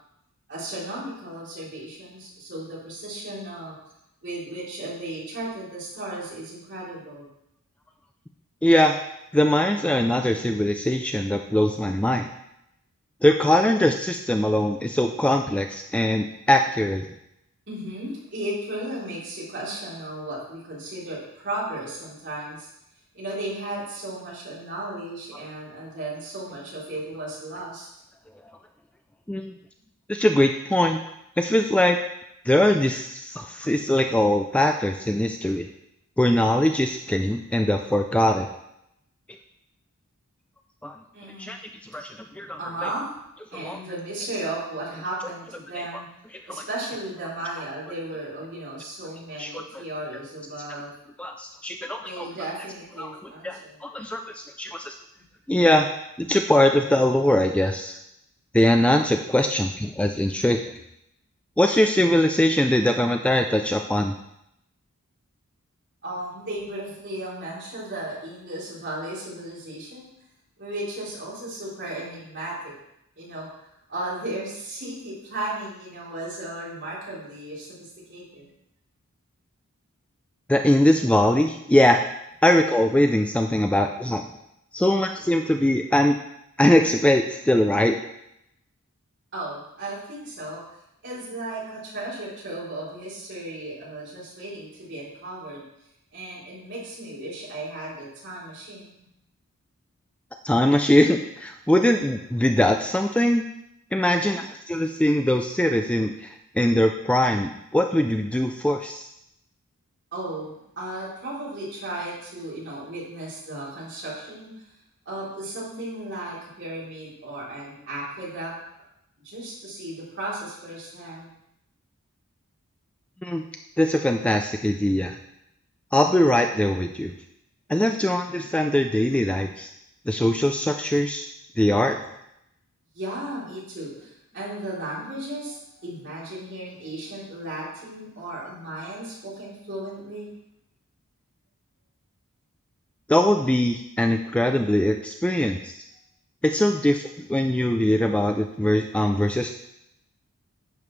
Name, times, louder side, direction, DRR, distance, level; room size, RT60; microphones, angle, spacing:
voice 1, 0.5-3.8 4.2-7.3 17.7-22.7 23.1-27.9 41.1-41.6 42.6-43.1 43.5-46.1 46.4-50.9 52.0-54.1 66.0-70.1 70.6-72.7 73.2-78.5 89.3-90.6 91.0-95.6 96.1-98.9 104.1-104.4 110.1-114.7 115.1-118.5 119.2-121.3 132.9-140.3, right 1 dB, 55° right, -7 dB, 3.6 m, -35 dB
voice 2, 8.6-9.0 9.3-12.3 13.2-17.1 29.3-29.5 30.1-31.0 31.4-32.0 32.5-35.7 36.2-38.5 40.8-40.9 41.4-41.6 41.9-42.1 42.4-42.6 43.5-43.8 45.8-45.9 46.5-46.6 49.4-49.8 51.2-52.3 53.0-53.2 53.4-54.9 55.5-55.9 56.2-58.0 58.5-60.6 61.6-64.1 80.5-82.0 82.4-84.2 84.7-86.2 86.6-88.0 100.4-103.4 103.9-109.1 123.2-123.4 123.8-125.2 125.9-127.1 127.7-129.7 130.1-131.3 131.6-132.0 143.1-145.8 146.4-149.5, left 1 dB, 5° left, 4 dB, 0.3 m, -21 dB
10.5 x 7.0 x 3.3 m, 0.81 s
head